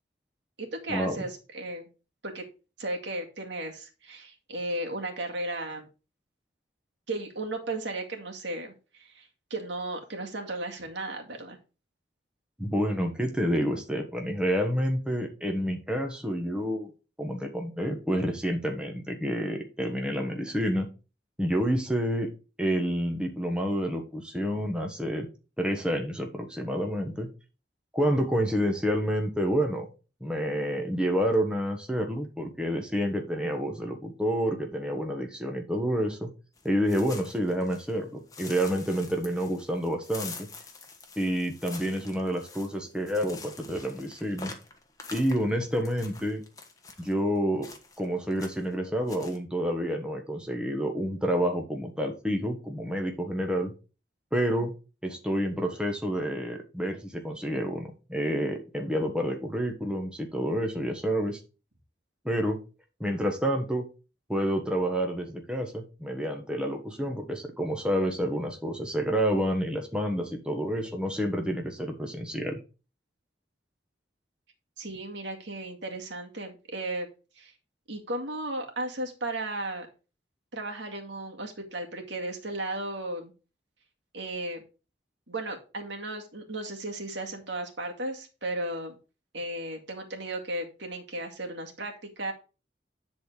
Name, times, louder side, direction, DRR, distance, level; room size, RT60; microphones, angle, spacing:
voice 1, 0.6-1.9 2.2-2.5 2.8-5.9 7.1-11.6 54.6-54.7 74.8-77.1 77.4-77.5 77.9-79.9 80.5-83.3 84.1-84.6 85.3-88.9 89.3-92.3, right 2 dB, 75° right, 2 dB, 2.1 m, -35 dB
voice 2, 12.6-16.9 17.2-20.9 21.4-22.3 22.6-25.3 25.6-27.3 27.9-29.9 30.2-36.3 36.6-40.5 41.2-44.5 45.1-46.4 47.0-47.7 48.0-53.7 54.3-54.7 55.0-61.4 62.2-62.6 63.0-63.9 64.3-72.6, equal, 5° right, 2 dB, 1.3 m, -29 dB
sound 1, 36.6-38.0 38.3-47.1 47.6-48.1 48.3-48.7 49.1-49.4, left 4 dB, 20° left, 1.3 m, -45 dB
10.0 x 4.3 x 4.9 m, 0.32 s
head